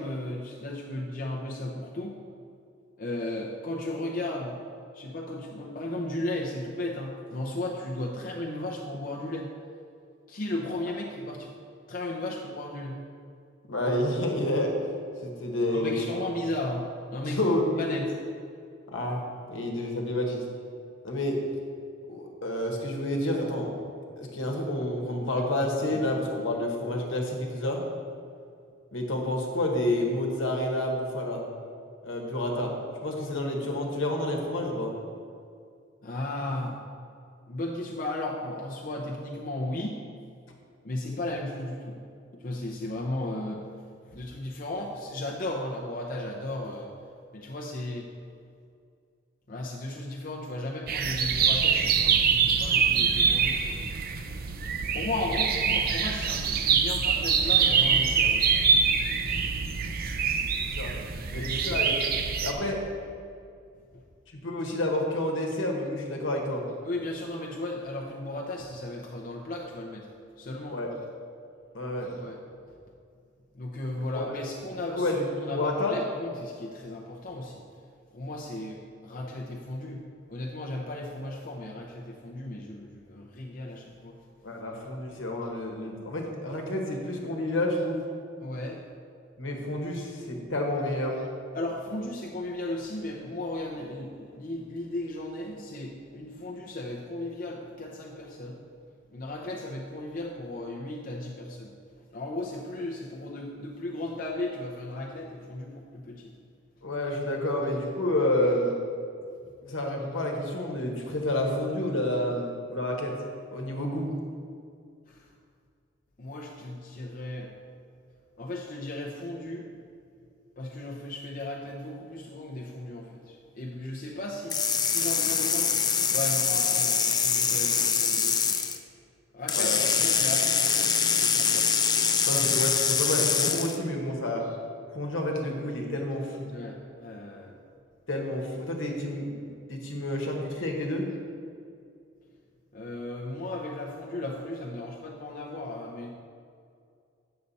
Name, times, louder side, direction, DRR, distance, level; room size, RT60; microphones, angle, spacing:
voice 1, 0.0-2.2 3.0-4.6 4.9-9.5 10.3-11.5 11.9-13.0 15.7-17.4 17.8-18.1 25.9-26.0 36.0-36.8 37.5-40.0 40.8-42.0 42.3-43.7 44.1-46.9 47.3-48.1 49.5-53.8 54.9-58.6 61.3-61.8 66.8-70.1 70.4-70.8 72.0-72.4 73.5-77.6 78.1-80.0 80.3-84.2 88.4-88.8 91.5-98.6 99.1-101.7 102.1-106.3 115.1-115.3 116.2-117.5 118.4-119.7 120.6-125.8 126.0-128.7 129.3-131.7 136.5-137.5 142.7-146.1, left 1 dB, 45° left, -2 dB, 0.7 m, -35 dB
voice 2, 13.7-14.7 15.2-16.3 17.2-17.9 18.9-19.2 19.5-20.4 21.0-21.4 22.1-23.7 24.2-27.8 28.9-31.4 32.0-32.7 33.0-34.9 60.8-60.9 61.3-62.0 62.4-62.8 64.3-66.6 70.7-70.9 71.7-72.1 74.1-74.5 74.9-76.0 84.4-88.0 89.4-91.2 106.8-108.7 109.6-113.2 113.5-114.1 129.5-129.8 132.2-134.5 134.9-136.5 138.1-141.1, left 1 dB, 80° left, 1 dB, 1.3 m, -29 dB
sound 1, 50.9-62.5, right 6 dB, 50° right, 0.5 m, -25 dB
sound 2, 124.5-128.8 129.5-133.8, left 7 dB, 20° left, 0.4 m, -24 dB
8.2 x 6.7 x 4.1 m, 2.3 s
head